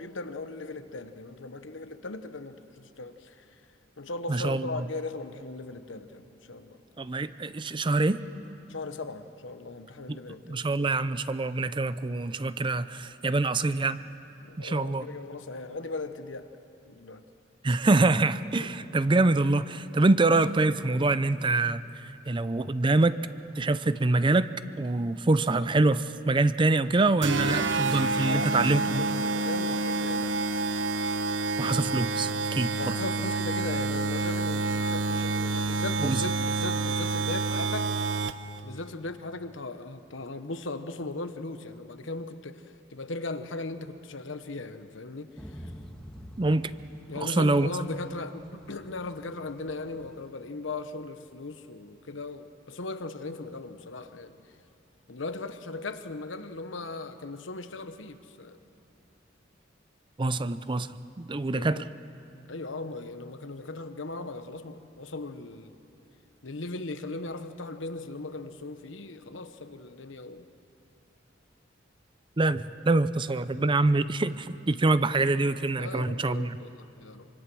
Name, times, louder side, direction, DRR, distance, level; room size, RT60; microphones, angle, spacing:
voice 1, 0.0-3.5 4.0-6.8 8.7-10.6 14.4-16.5 16.9-17.2 18.6-18.7 28.2-30.3 32.8-37.9 38.6-45.7 47.1-54.4 55.1-58.6 61.5-61.8 62.5-65.7 66.4-70.5 75.8-77.3, left 3 dB, 80° left, 10 dB, 1.1 m, -38 dB
voice 2, 4.3-4.9 7.0-8.2 10.1-10.2 10.5-14.0 14.6-15.1 17.6-23.2 23.6-24.5 24.8-29.0 31.6-32.9 36.0-36.2 46.4-46.7 47.2-47.7 60.2-61.9 72.4-76.6, right 2 dB, 25° right, 14 dB, 0.5 m, -25 dB
sound 1, 27.2-38.6, right 3 dB, 65° right, 0.8 m, -28 dB
Thunder / Rain, 45.4-50.3, equal, 5° left, 1.5 m, -48 dB
25.0 x 25.0 x 6.2 m, 2.7 s
head